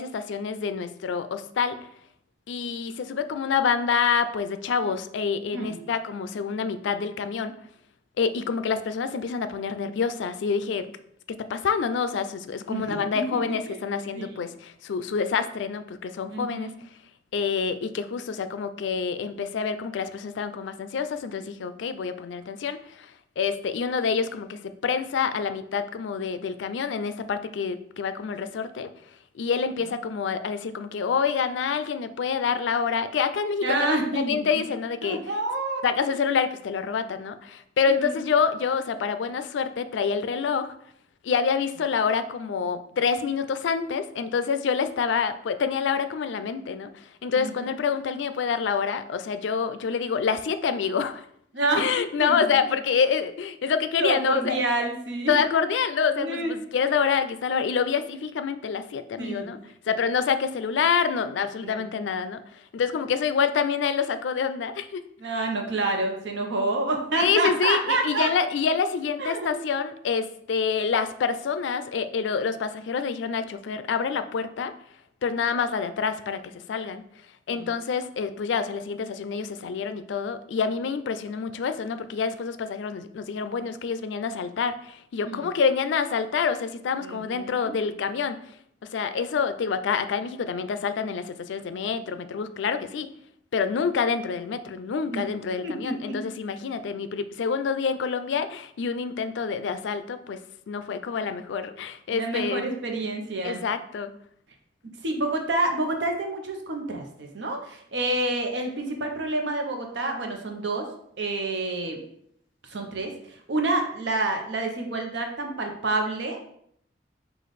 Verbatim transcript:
estaciones de nuestro hostal y se sube como una banda pues de chavos eh, en mm. esta como segunda mitad del camión eh, y como que las personas se empiezan a poner nerviosas y yo dije, ¿qué está pasando? ¿No? O sea, es, es como una banda de jóvenes que están haciendo pues su, su desastre, ¿no? Pues que son jóvenes. Eh, y que justo, o sea, como que empecé a ver como que las personas estaban como más ansiosas, entonces dije, ok, voy a poner atención. Este, y uno de ellos como que se prensa a la mitad como de, del camión, en esta parte que, que va como el resorte, y él empieza como a, a decir como que, oigan, alguien me puede dar la hora, que acá en México también, también te dicen, ¿no? De que sacas el celular y pues te lo arrebatan, ¿no? Pero entonces yo, yo, o sea, para buena suerte, traía el reloj, y había visto la hora como tres minutos antes, entonces yo la estaba, pues, tenía la hora como en la mente, ¿no? Entonces cuando él pregunta, ¿alguien me puede dar la hora? O sea, yo, yo le digo, las siete, amigo. No. No, o sea, porque es, es lo que quería, ¿no? O sea, cordial, sí. Toda cordial, ¿no? O sea, pues, pues quieres la hora, aquí está la hora. Y lo vi así fijamente, las siete, amigo, ¿no? O sea, pero no saqué celular, no, absolutamente nada, ¿no? Entonces como que eso igual también a él lo sacó de onda. Ah, no, claro, se enojó. Sí, sí, sí. Y, y, ya, en la, y ya en la siguiente estación, este, las personas, eh, eh, los pasajeros le dijeron al chofer, abre la puerta, pero nada más la de atrás para que se salgan. Entonces, eh, pues ya, o sea, en la siguiente estación ellos se salieron y todo, y a mí me impresionó mucho eso, ¿no? Porque ya después los pasajeros nos, nos dijeron, bueno, es que ellos venían a asaltar, y yo, ¿cómo que venían a asaltar? O sea, si estábamos como dentro del camión, o sea, eso, te digo, acá, acá en México también te asaltan en las estaciones de metro, metrobús, claro que sí, pero nunca dentro del metro, nunca dentro del camión. Entonces, imagínate, mi segundo día en Colombia y un intento de, de asalto, pues no fue como la mejor... Este, la mejor experiencia. Exacto. Sí, Bogotá, Bogotá es de muchos contrastes, ¿no? Eh, el principal problema de Bogotá, bueno, son dos, eh, son tres. Una, la, la desigualdad tan palpable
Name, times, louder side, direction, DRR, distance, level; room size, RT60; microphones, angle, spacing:
voice 1, 0.0-1.8 2.5-7.5 8.2-10.9 11.5-16.7 17.3-23.1 23.4-28.9 29.4-33.9 34.1-35.2 35.8-40.7 41.2-46.9 47.2-51.2 51.8-54.6 55.3-59.6 59.9-62.4 62.7-65.0 67.2-74.7 75.2-77.0 77.5-88.3 88.9-93.1 93.5-100.4 100.7-102.7 103.4-104.1, left 6 dB, 85° left, 10 dB, 0.4 m, -27 dB
voice 2, 12.7-13.8 14.1-14.4 16.3-16.8 33.6-34.6 35.0-35.8 37.9-38.2 47.4-47.7 51.5-51.9 52.2-52.4 54.0-55.6 56.1-56.6 59.2-59.5 59.9-60.0 61.6-61.9 65.2-68.3 69.2-69.5 77.5-77.7 85.2-85.5 87.0-87.8 95.1-95.2 95.6-96.3 102.1-103.6 105.0-110.9 111.2-112.0 112.7-116.5, right 2 dB, 75° right, 3 dB, 0.8 m, -28 dB
5.0 x 2.4 x 4.0 m, 0.68 s
head